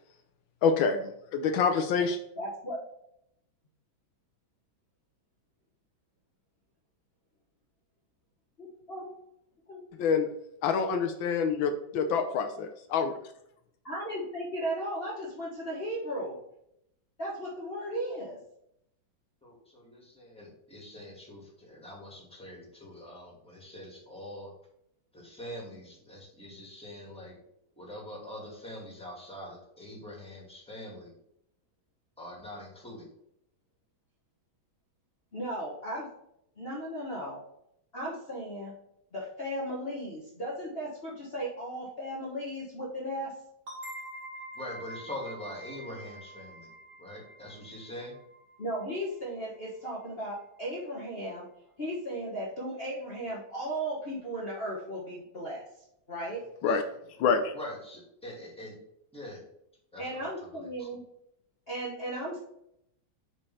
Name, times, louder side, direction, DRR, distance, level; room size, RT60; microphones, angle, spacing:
voice 1, 0.6-2.2 10.0-10.3 10.6-13.1 56.6-56.8 57.2-57.5, left 5 dB, 80° left, 7 dB, 1.4 m, -26 dB
voice 2, 2.4-2.8 8.6-9.1 9.7-9.8 13.8-16.4 17.2-18.4 35.3-36.1 36.6-37.4 37.9-38.7 39.1-43.4 48.6-51.5 51.8-55.6 56.1-56.4 60.0-61.0 61.7-62.4, right 1 dB, 35° left, -5 dB, 1.5 m, -36 dB
voice 3, 19.4-24.5 25.1-27.4 27.8-31.2 32.2-33.1 44.5-46.7 47.0-48.2 56.7-56.8 57.5-58.8 59.1-59.4 59.9-60.9, left 1 dB, 5° left, -3 dB, 2.4 m, -44 dB
sound 1, 43.7-49.1, right 1 dB, 85° right, 2.4 m, -46 dB
5.5 x 5.0 x 5.6 m, 0.76 s
omnidirectional pair, 2.1 m